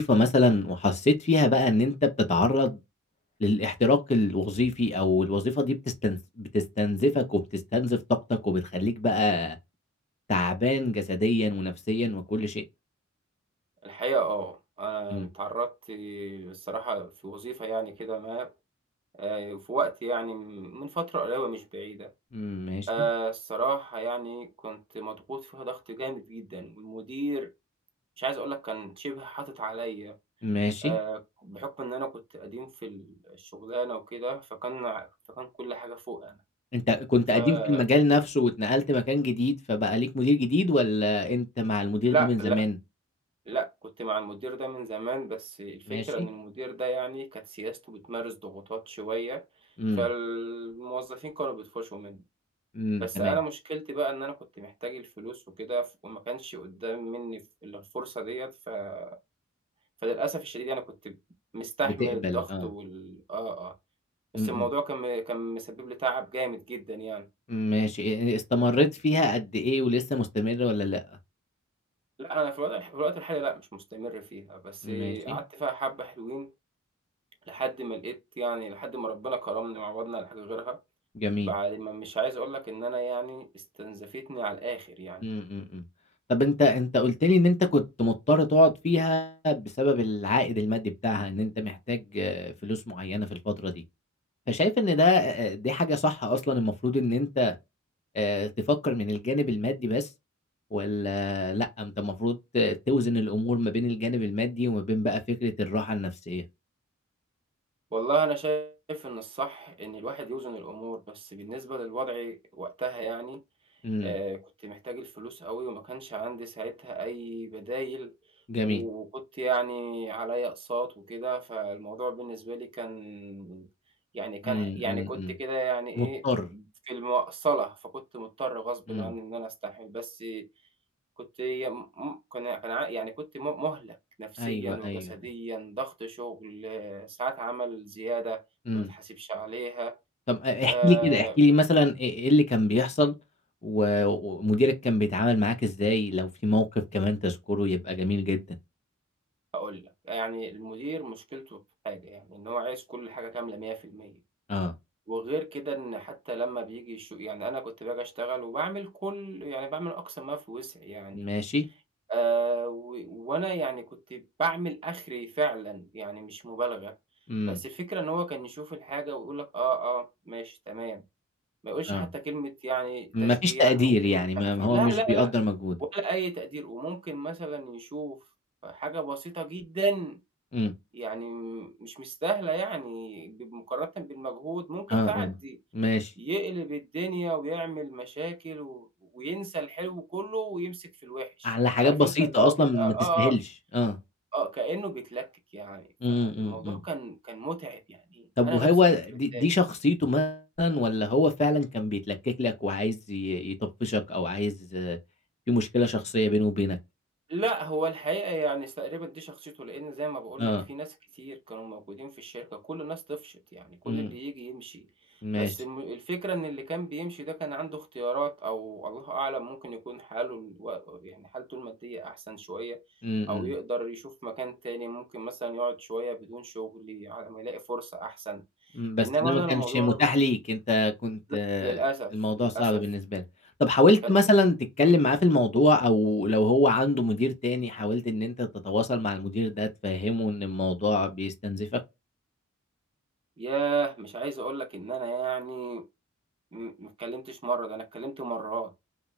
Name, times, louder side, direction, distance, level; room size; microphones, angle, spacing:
voice 1, 0.0-2.8 3.4-5.8 6.0-7.4 7.7-8.0 8.3-9.6 10.3-12.6 15.1-15.3 22.3-22.9 30.4-30.9 36.7-42.8 45.9-46.1 49.8-50.0 52.7-53.3 62.0-62.7 64.3-64.6 67.5-71.0 74.8-75.4 81.2-81.5 85.2-85.8 86.3-93.8 94.5-97.5 98.1-100.1 100.7-106.4 113.8-114.1 118.5-118.8 124.5-125.3 126.0-126.5 128.9-129.1 134.4-135.1 138.7-138.9 140.3-143.2 143.6-146.7 146.9-148.4 154.5-154.7 161.1-161.7 167.3-167.6 171.9-172.1 173.1-175.8 180.5-180.7 184.9-185.3 185.7-186.1 191.4-193.4 193.7-194.0 196.0-196.8 198.4-203.5 203.8-205.0 205.5-206.8 210.4-210.6 213.9-214.1 215.2-215.5 223.0-223.5 228.8-231.8 232.1-233.2 233.6-241.8, left 2 dB, 35° left, 0.5 m, -25 dB
voice 2, 13.8-18.5 19.2-22.1 22.9-27.5 28.2-30.1 30.8-35.1 35.4-36.4 37.3-37.8 42.0-42.7 43.5-43.7 44.0-49.4 50.0-52.2 53.0-59.2 60.0-61.2 61.5-63.7 64.3-67.3 72.2-76.5 77.5-80.8 81.4-85.3 107.9-113.4 114.0-118.1 118.6-123.7 124.1-126.2 126.5-130.5 131.2-138.4 138.7-140.0 140.6-141.3 149.5-151.6 151.8-154.2 155.1-161.3 162.1-166.9 167.5-171.0 171.6-175.3 175.9-178.2 178.6-180.2 180.9-185.6 186.2-188.9 189.1-193.4 194.3-198.7 199.3-199.5 207.3-214.9 215.3-222.8 223.3-228.4 229.0-230.1 231.6-232.8 234.0-234.1 243.4-245.8 246.5-248.7, right 3 dB, 30° right, 0.5 m, -33 dB
3.0 x 2.2 x 2.3 m
head